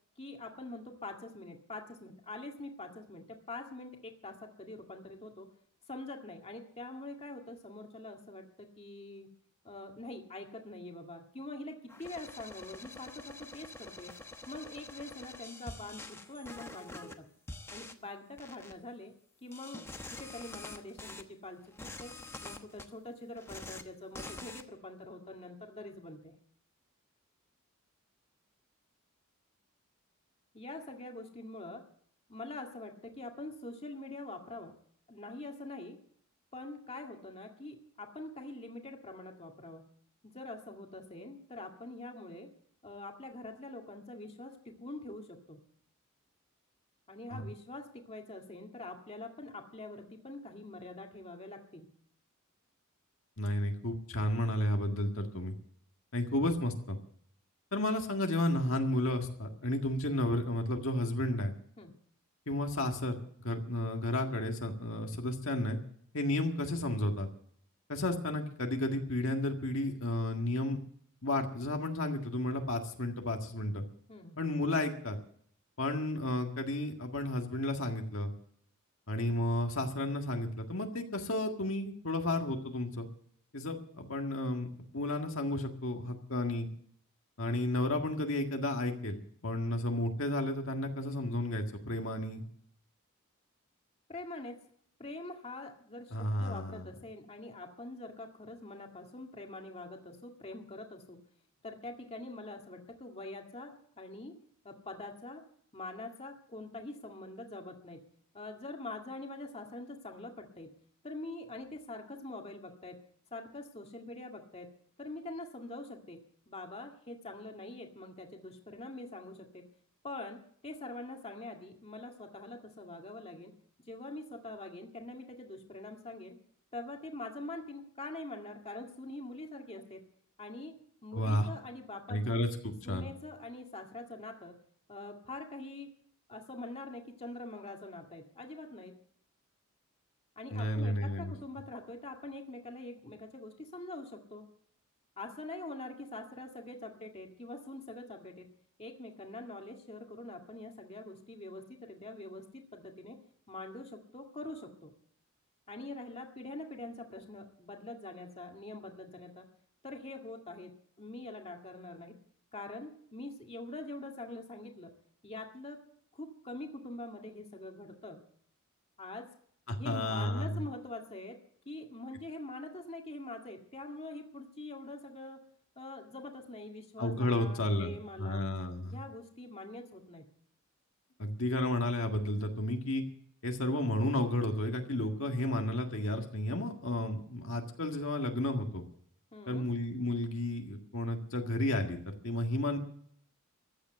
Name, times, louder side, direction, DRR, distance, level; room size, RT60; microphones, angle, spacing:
voice 1, 0.2-5.5 5.9-9.3 9.6-14.1 14.5-17.3 17.7-19.1 19.4-19.8 20.1-22.1 22.4-26.3 30.5-31.8 32.3-34.8 35.1-36.0 36.5-39.9 40.2-42.5 42.8-45.6 47.1-51.9 61.8-62.0 74.1-74.4 94.1-94.6 95.0-101.2 101.6-104.4 104.6-105.4 105.7-108.0 108.3-110.7 111.0-113.0 113.3-114.7 115.0-119.6 120.0-123.5 123.9-126.4 126.7-130.0 130.4-130.8 131.0-132.4 132.9-134.6 134.9-135.9 136.3-138.9 140.4-144.5 145.2-148.5 148.8-153.2 153.5-154.9 155.7-159.5 159.8-160.7 161.0-162.2 162.5-164.9 165.2-165.8 166.1-168.2 169.0-169.3 169.8-171.4 171.7-175.4 175.8-178.5 178.9-180.3 189.3-189.7, left 2 dB, 30° left, 2 dB, 2.0 m, -44 dB
sound 1, 11.9-17.2 17.5-17.9 18.4-18.7 19.5-21.2 21.6-22.9 23.4-23.8 24.1-24.6, left 2 dB, 10° left, 1.0 m, -46 dB
voice 2, 53.4-55.6 56.1-57.0 57.7-61.5 62.5-63.2 63.4-65.8 66.1-67.3 67.9-70.8 71.2-73.8 74.4-75.2 75.8-78.3 79.1-83.1 83.5-86.7 87.4-92.4 96.1-96.9 131.1-131.5 132.1-133.1 140.5-141.3 169.7-170.6 177.0-179.0 181.2-183.0 183.4-188.8 189.5-192.8, left 1 dB, 70° left, 3 dB, 1.8 m, -32 dB
15.0 x 10.5 x 7.8 m, 0.62 s
head